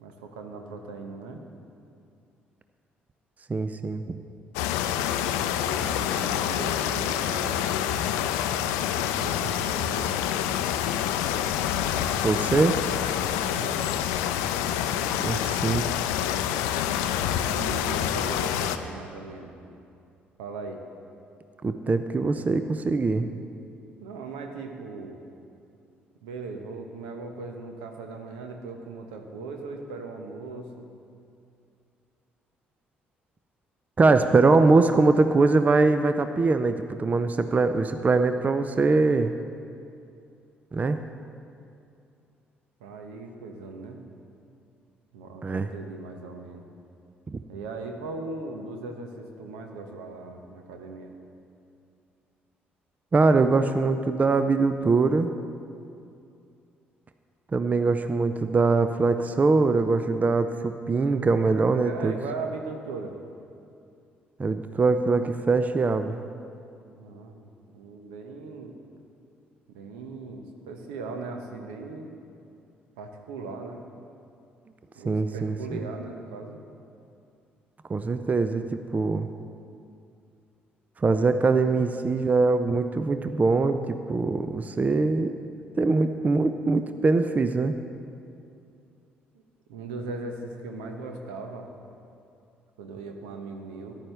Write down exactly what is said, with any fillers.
Mais focado na proteína, né? Sim, sim. Você? Assim. Fala aí. O tempo que você conseguir. Não, mas tipo, beleza, vou comer alguma coisa no café da manhã, depois eu como outra coisa, ou espero o almoço. Cara, esperar o almoço como outra coisa vai vai tá piando, né? Tipo, tomando os suple- os suplementos pra você, né? Pra ir coisando, né? Bora, É. entendi mais ou menos. E aí, qual um dos exercícios que tu mais gosta lá na, na academia? Cara, eu gosto muito da abdutora, também gosto muito da flexora, eu gosto da do supino, que é o melhor, né? de Peraí, qual todos. é a abdutora? A abdutora é aquela que fecha e abre. Ah, bem, bem especial, né? Assim, bem particular, né? Bem Sim, sim, sim. peculiar, né? No caso. Com certeza, e, tipo, fazer academia em si já é algo muito, muito bom, e, tipo, você tem muito, muito, muito benefício, né? Um dos exercícios que eu mais gostava, quando eu ia com um amigo meu,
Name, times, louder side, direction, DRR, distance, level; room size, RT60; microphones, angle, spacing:
voice 1, 0.0-1.4 5.5-7.7 8.7-10.1 13.5-13.9 17.4-19.5 20.4-20.8 24.0-25.2 26.2-30.9 42.8-44.0 45.1-46.7 47.5-51.1 61.8-63.2 67.0-68.7 69.7-72.1 73.0-73.8 74.9-76.6 89.3-89.4 89.7-91.7 92.8-93.9, right 3 dB, 75° right, 4 dB, 0.9 m, -38 dB
voice 2, 3.5-4.0 12.2-12.8 15.2-15.9 21.6-23.3 34.0-39.3 40.7-41.0 45.4-45.7 47.3-47.4 53.1-55.3 57.5-62.1 64.4-66.2 75.1-75.8 77.9-79.3 81.0-85.3 85.8-87.7, right 3 dB, 30° right, 9 dB, 0.5 m, -22 dB
sound 1, 4.5-18.8, left 10 dB, 70° left, 0.4 m, -27 dB
14.0 x 11.0 x 3.4 m, 2.5 s
figure-of-eight pair, 45°, 5 cm